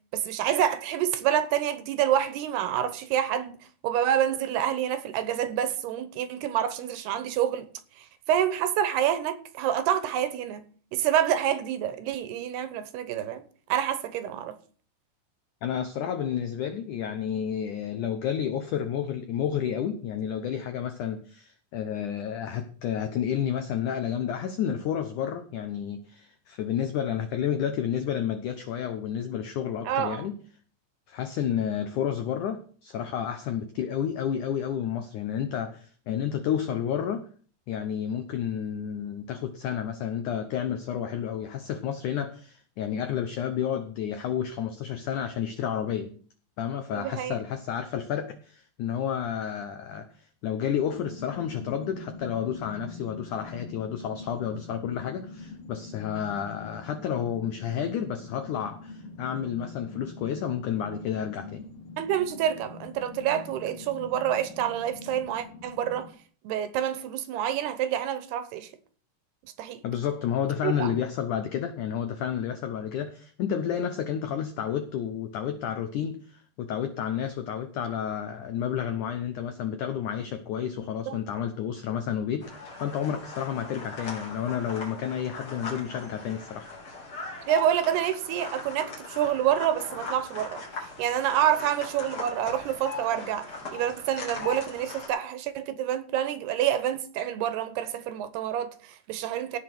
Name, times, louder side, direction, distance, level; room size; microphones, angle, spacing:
voice 1, 0.1-3.6 3.8-7.7 8.0-10.6 10.9-13.4 13.7-14.6 29.9-30.3 46.9-47.4 62.0-66.1 66.4-68.7 69.6-69.8 70.6-70.9 81.1-81.2 87.5-99.6, right 10 dB, 75° right, 2.9 m, -27 dB
voice 2, 15.6-30.4 31.1-37.3 37.7-46.1 46.6-61.7 69.8-86.7, left 9 dB, 80° left, 1.7 m, -31 dB
sound 1, 50.9-66.1, left 3 dB, 60° left, 1.6 m, -44 dB
sound 2, 82.4-95.1, left 3 dB, 30° left, 4.4 m, -39 dB
17.5 x 5.9 x 6.0 m
omnidirectional pair, 4.9 m